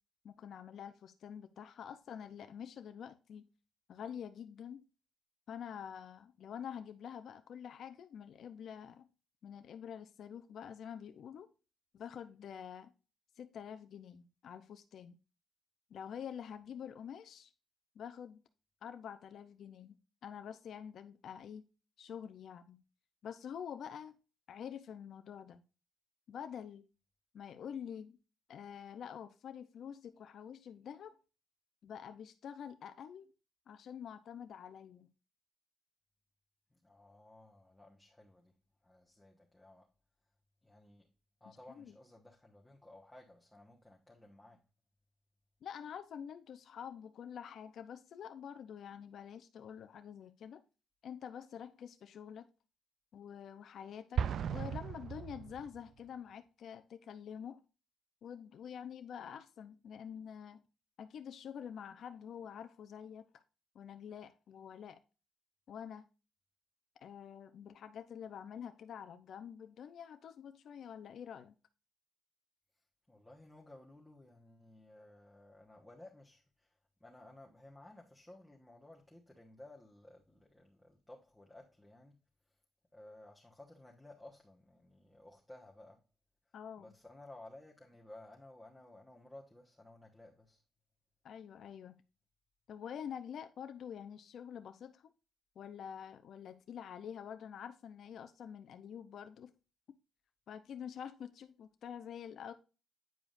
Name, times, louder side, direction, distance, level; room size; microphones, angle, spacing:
voice 1, 0.2-3.5 3.9-4.8 5.5-9.1 9.4-11.5 11.9-12.9 13.4-15.2 15.9-17.5 18.0-18.4 18.8-20.0 20.2-21.6 22.0-22.8 23.2-24.2 24.5-25.6 26.3-26.8 27.3-28.2 28.5-31.2 31.8-33.3 33.7-35.1 41.4-41.9 45.6-50.6 51.0-52.5 53.1-54.2 54.5-57.6 58.2-60.6 61.0-63.4 63.7-65.0 65.7-66.0 67.0-71.5 86.5-86.9 91.2-91.9 92.7-95.1 95.6-99.5 99.9-100.0 100.5-102.5, left 8 dB, 65° left, 0.6 m, -47 dB
voice 2, 36.7-38.5 38.8-39.9 40.6-41.1 41.4-44.6 72.7-82.2 82.5-82.6 82.9-86.0 86.8-90.6, left 1 dB, 10° left, 1.3 m, -57 dB
Explosion, 54.2-56.0, right 8 dB, 65° right, 0.3 m, -36 dB
9.1 x 4.9 x 2.5 m
cardioid pair, 90°, 0 cm